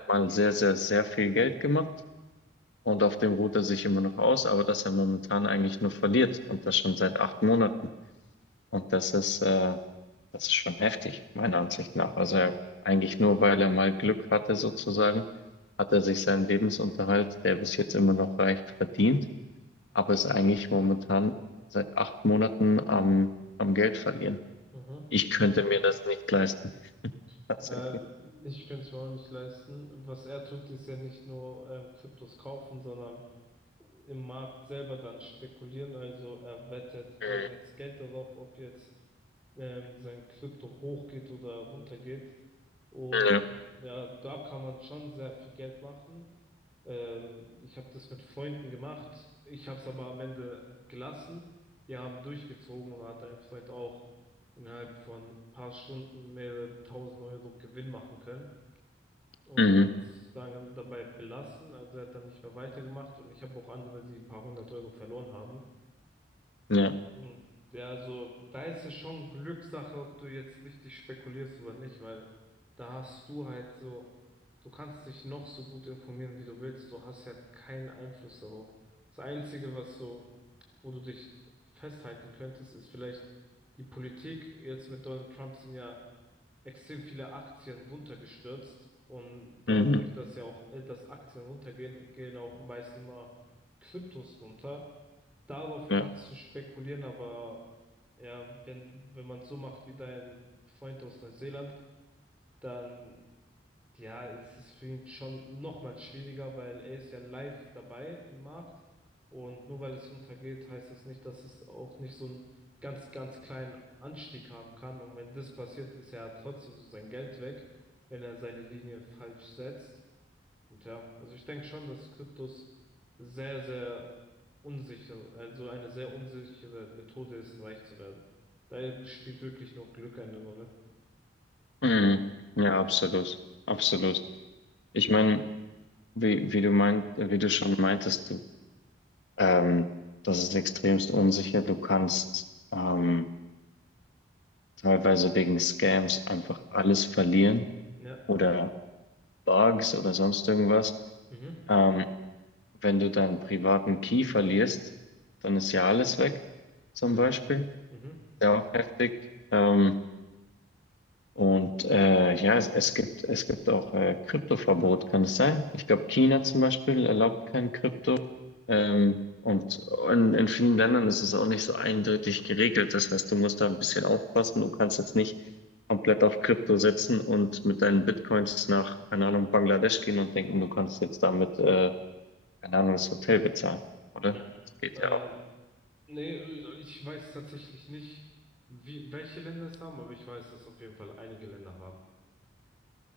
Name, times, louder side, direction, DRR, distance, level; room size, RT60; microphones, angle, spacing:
voice 1, 0.1-1.9 2.8-7.7 8.7-9.8 10.4-12.5 12.8-15.2 15.9-18.6 19.0-19.2 19.9-21.3 21.7-23.3 23.6-24.4 25.1-26.5 37.2-37.5 43.1-43.4 59.6-59.9 66.7-66.9 89.7-90.0 95.9-96.0 131.8-132.2 132.6-133.4 133.7-134.2 134.9-135.4 136.2-138.4 139.4-139.9 140.2-142.4 142.7-143.3 144.8-147.6 148.3-148.7 149.5-150.9 151.7-152.0 152.8-154.8 155.4-156.3 157.0-157.6 158.4-159.1 159.5-159.9 161.4-168.2 168.7-169.2 169.4-175.3 175.9-181.9 182.6-183.8 184.1-184.4 185.0-185.2, left 3 dB, 75° left, 10 dB, 1.4 m, -25 dB
voice 2, 24.7-25.1 27.3-27.4 27.6-33.3 33.8-38.9 39.5-42.3 42.9-43.3 43.8-46.3 46.8-51.4 51.9-54.0 54.6-58.5 59.4-59.8 60.3-65.6 67.1-67.4 67.7-72.3 72.8-74.1 74.6-78.7 79.1-80.3 80.8-81.3 81.7-83.2 83.8-86.0 86.6-88.7 89.1-93.3 93.8-94.9 95.5-97.6 98.2-100.4 100.8-101.7 102.6-103.2 103.9-108.7 109.3-112.4 112.8-117.6 118.1-119.9 120.7-122.6 123.2-124.1 124.6-128.2 128.7-130.7 148.0-148.2 151.3-151.6 157.0-157.4 157.9-158.2 184.3-184.5 184.9-185.4 186.1-188.2 188.7-192.0, equal, 5° right, 1 dB, 3.3 m, -43 dB
29.0 x 18.0 x 6.6 m, 1.1 s
head